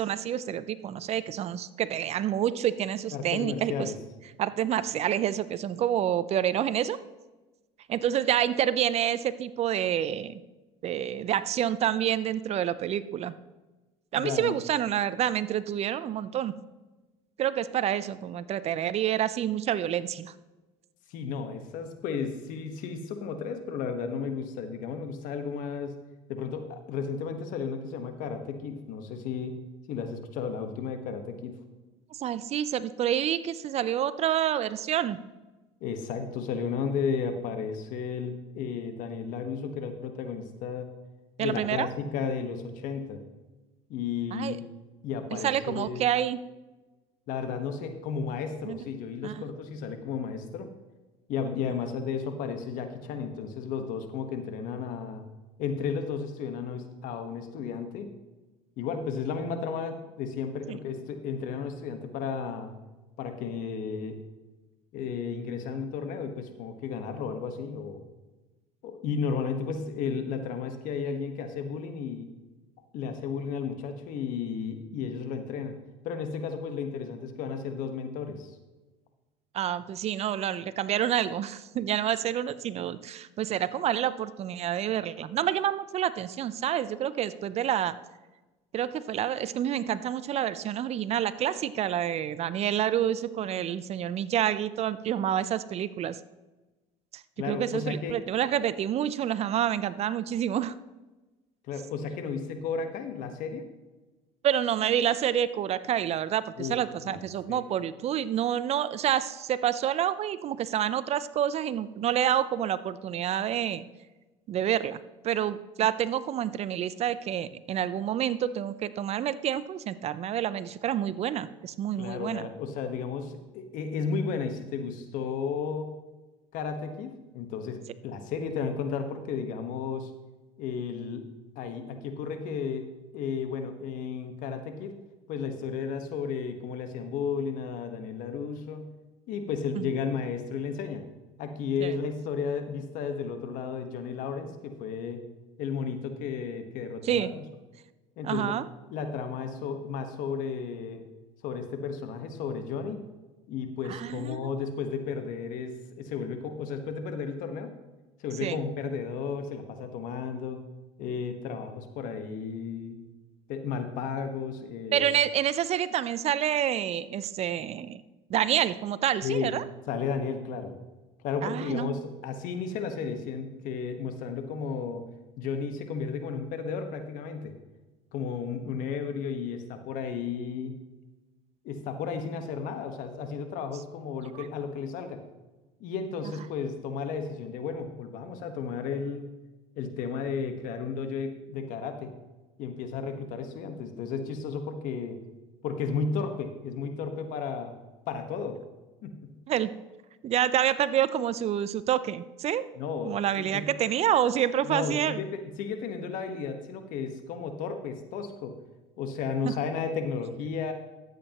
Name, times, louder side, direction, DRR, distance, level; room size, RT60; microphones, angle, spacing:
voice 1, 0.0-3.9 4.4-7.0 7.9-10.4 10.8-13.3 14.1-16.5 17.4-20.3 32.1-35.2 41.4-41.9 44.3-44.6 45.4-46.4 48.6-48.8 49.2-49.4 60.7-60.8 79.5-87.9 88.7-96.2 97.4-100.7 104.4-113.8 114.5-115.0 115.2-122.5 139.8-139.9 141.8-142.0 147.0-147.3 148.2-148.6 153.9-154.5 158.4-158.6 164.9-168.0 168.3-169.6 171.4-171.9 199.5-199.7 200.2-202.6 203.0-205.2 209.4-209.5, right 10 dB, 45° right, 16 dB, 0.5 m, -28 dB
voice 2, 3.1-3.9 14.2-14.5 21.1-25.9 26.3-29.5 29.9-31.6 35.8-40.9 41.4-43.2 43.9-44.6 45.0-46.0 47.3-50.7 51.3-55.2 55.6-58.1 58.8-62.7 63.2-64.2 64.9-68.0 68.8-72.3 72.9-75.7 76.0-78.5 97.4-98.2 101.7-103.7 106.6-106.8 107.0-107.6 122.0-125.9 126.5-130.1 130.6-131.2 131.5-132.9 133.1-134.9 135.3-138.9 139.3-141.0 141.4-145.2 145.6-147.4 148.2-148.5 148.9-151.0 151.4-153.0 153.5-157.7 158.2-160.6 161.0-163.0 163.5-165.0 169.2-169.5 169.9-170.7 171.2-175.0 175.4-177.5 178.1-180.7 181.6-185.2 185.8-189.3 189.8-192.1 192.6-195.2 195.6-197.7 198.1-198.6 199.0-199.3 202.8-203.7 204.6-208.5 209.0-210.7, left 6 dB, 65° left, 7 dB, 1.3 m, -33 dB
13.0 x 8.2 x 3.0 m, 1.1 s
supercardioid pair, 85°, 15 cm